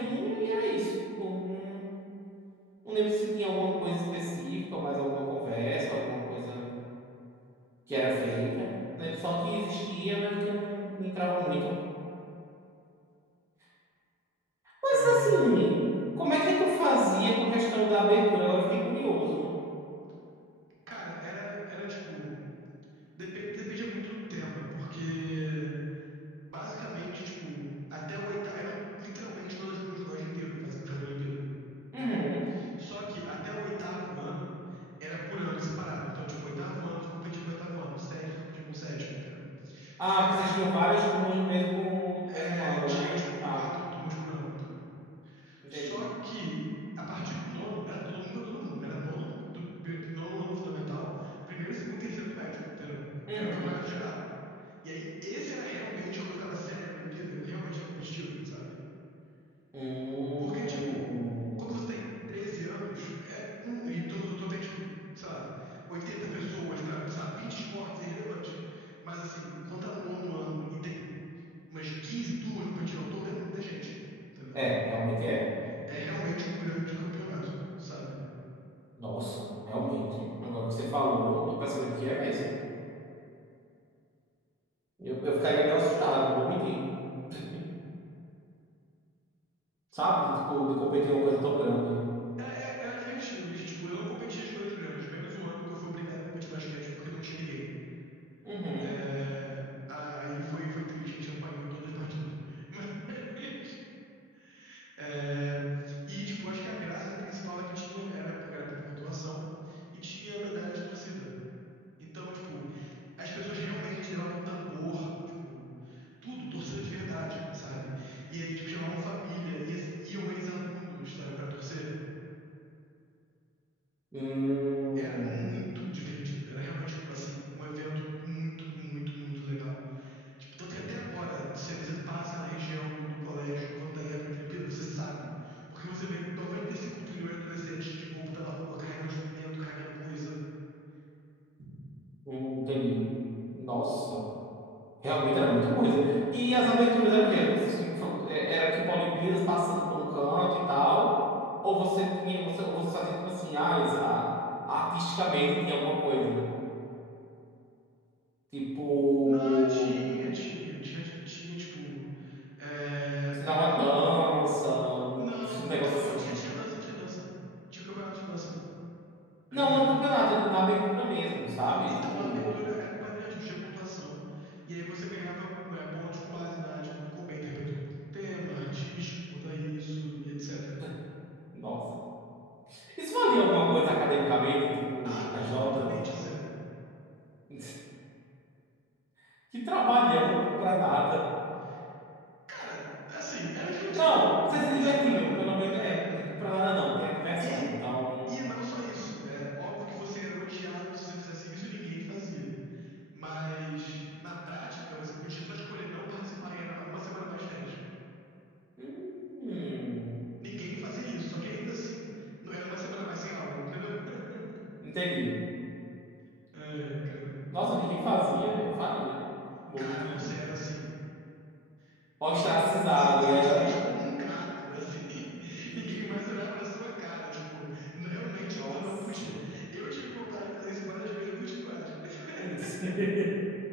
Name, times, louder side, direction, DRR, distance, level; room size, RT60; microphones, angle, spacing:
voice 1, 0.0-1.9 2.8-6.7 7.9-11.8 14.8-15.8 16.2-19.5 31.9-32.5 40.0-43.7 45.6-46.1 53.3-53.7 59.7-61.7 74.5-75.5 79.0-82.5 85.0-86.8 87.3-87.6 89.9-92.1 98.4-98.9 124.1-125.5 142.3-143.1 143.5-144.2 145.0-151.2 151.6-154.3 154.7-156.5 158.5-160.0 163.4-165.3 165.6-166.3 169.5-172.6 180.8-180.9 181.5-181.8 182.7-185.9 187.5-187.7 189.5-191.3 193.9-196.0 196.4-198.3 208.8-210.2 214.8-215.4 217.5-219.2 219.7-220.3 222.2-223.7 225.7-225.8 228.5-228.8 229.2-229.3 232.4-233.2, equal, 15° right, -8 dB, 0.4 m, -28 dB
voice 2, 14.9-15.2 20.9-22.4 23.2-26.1 26.5-31.4 32.5-40.6 42.3-44.7 45.2-46.5 47.0-53.1 53.3-54.2 54.6-58.7 60.4-61.1 61.6-64.9 65.1-71.1 71.7-73.9 74.3-74.6 75.9-78.2 92.4-97.6 98.8-99.6 99.9-103.7 104.3-111.3 112.0-115.2 115.4-121.9 124.9-130.3 130.6-140.4 141.6-141.7 159.2-163.8 165.2-167.3 167.7-168.6 169.5-169.8 171.5-177.8 178.1-180.8 185.0-186.5 191.6-191.8 192.5-196.5 197.4-197.7 198.3-207.8 210.4-214.4 216.5-217.4 219.8-220.9 221.8-222.0 222.3-232.7, right 1 dB, 65° right, -6 dB, 0.6 m, -38 dB
3.0 x 2.2 x 2.3 m, 2.6 s
head